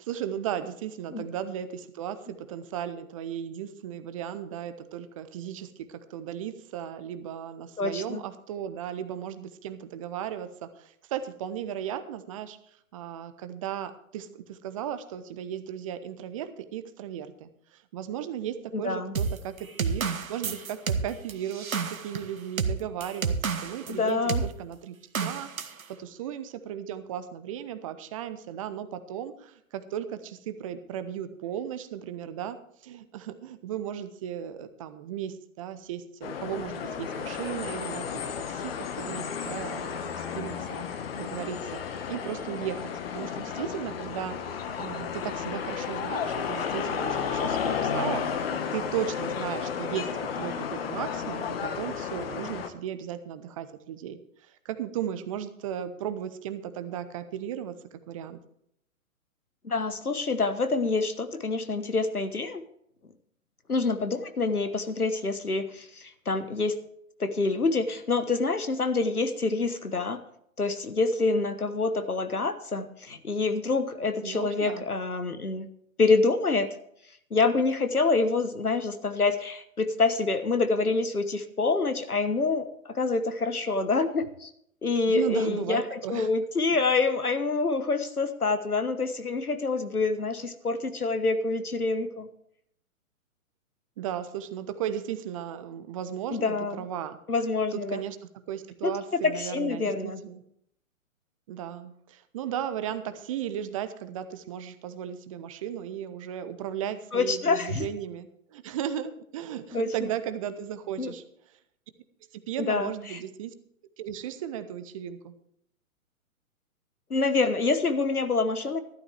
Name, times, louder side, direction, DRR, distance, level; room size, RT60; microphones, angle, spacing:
voice 1, 0.0-12.6 12.9-25.0 25.2-32.6 32.8-38.7 39.0-40.8 41.2-41.8 42.1-44.4 44.8-48.3 48.7-58.4 74.2-74.9 85.1-86.3 94.0-97.2 97.7-98.2 98.5-100.4 101.5-111.2 112.3-113.5 114.0-115.3, right 10 dB, 25° right, 11 dB, 0.7 m, -36 dB
voice 2, 7.8-8.2 18.7-19.2 23.9-24.4 59.6-62.6 63.7-66.8 67.2-70.2 70.6-75.7 76.0-76.8 77.3-84.5 84.8-92.3 96.3-96.8 97.3-98.0 98.8-100.2 107.1-107.9 109.7-110.1 111.0-111.1 112.6-113.2 117.1-118.8, left 3 dB, 85° left, 10 dB, 1.4 m, -27 dB
sound 1, 19.2-23.9 24.3-24.5 25.2-25.8, right 5 dB, 70° right, 1.3 m, -30 dB
sound 2, 36.2-52.7, left 7 dB, 40° left, 1.4 m, -33 dB
14.0 x 12.5 x 3.4 m, 0.71 s
figure-of-eight pair, 125°, 43 cm